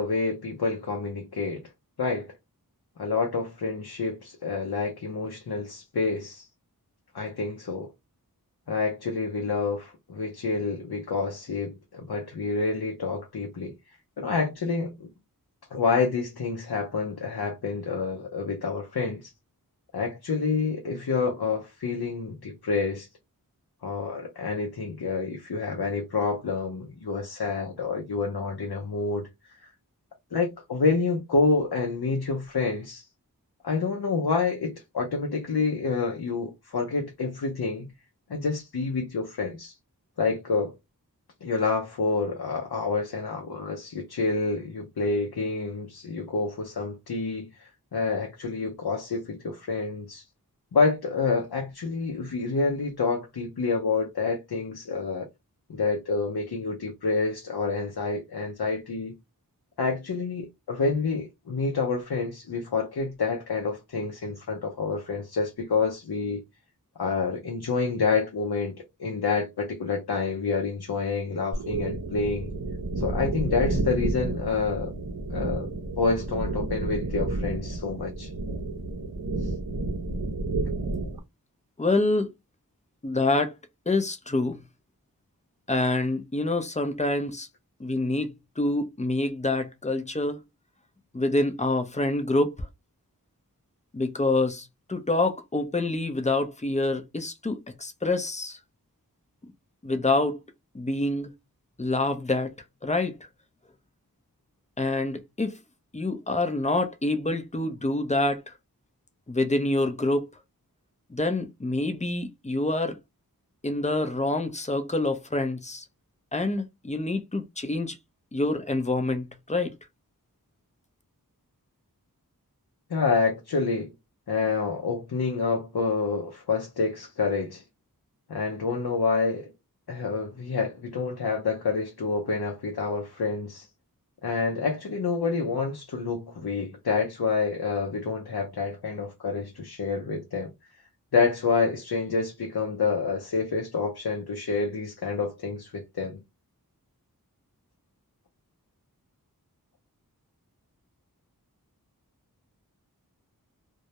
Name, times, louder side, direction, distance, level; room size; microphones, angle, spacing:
voice 1, 0.0-1.7 2.0-2.3 3.0-6.5 7.1-7.9 8.7-13.7 14.2-15.1 15.7-19.3 19.9-23.1 23.8-29.3 29.6-29.7 30.3-33.0 33.6-37.9 38.3-39.7 40.2-40.7 41.4-50.2 50.7-55.3 55.7-59.1 59.8-66.4 67.0-68.7 69.0-72.5 73.0-74.9 75.3-75.7 76.0-78.3 79.4-79.5 122.9-123.9 124.3-127.6 128.3-129.5 129.9-133.7 134.2-140.5 141.1-146.2, left 4 dB, 80° left, 0.6 m, -28 dB
sound 1, 71.5-81.2, right 2 dB, 70° right, 0.6 m, -31 dB
voice 2, 81.8-82.3 83.0-83.6 83.9-84.6 85.7-87.5 87.8-90.4 91.1-92.7 93.9-98.6 99.8-100.4 100.7-101.3 101.8-102.5 102.8-103.2 104.8-105.5 105.9-108.5 109.3-110.3 111.1-113.0 113.6-115.8 116.3-118.0 118.3-119.7, left 2 dB, 20° left, 0.5 m, -26 dB
2.3 x 2.0 x 2.8 m
wide cardioid pair, 45°, 37 cm